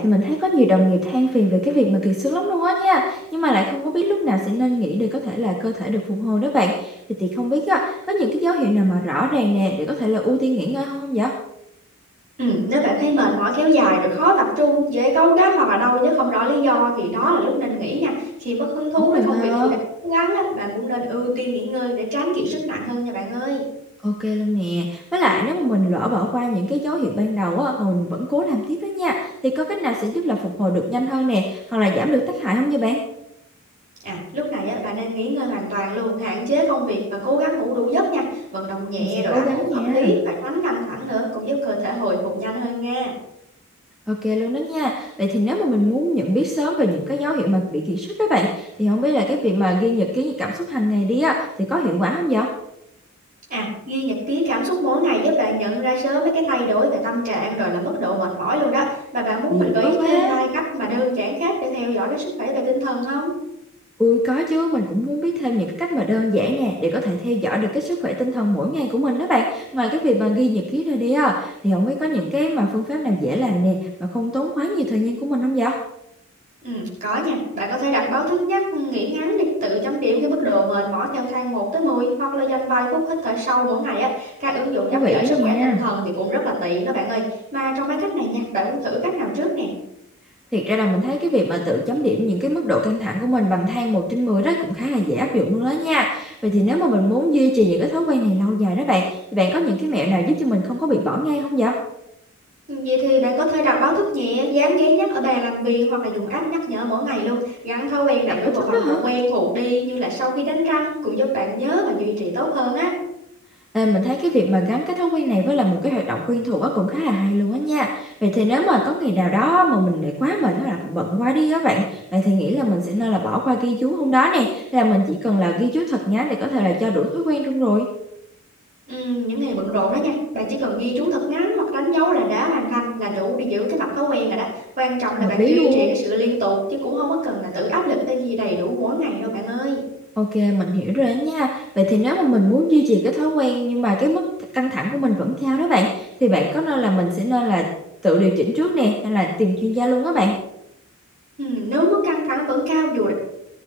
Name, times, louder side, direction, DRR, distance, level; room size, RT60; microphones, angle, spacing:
voice 1, 0.0-11.3 19.0-19.8 24.0-33.0 39.0-40.1 44.1-52.5 59.5-60.4 64.0-75.8 84.9-85.8 90.5-101.8 108.7-109.0 113.7-127.9 135.2-136.0 140.2-144.2 144.5-147.7 148.0-150.3, equal, ahead, -2 dB, 1.4 m, -20 dB
voice 2, 12.4-19.8 20.0-23.6 34.0-38.3 38.5-43.1 53.5-58.9 59.1-63.3 76.6-87.2 87.5-89.7 102.7-112.9 128.9-134.5 134.8-139.9 151.4-153.1, equal, 40° right, -4 dB, 6.5 m, -21 dB
17.0 x 13.5 x 3.3 m, 0.79 s
head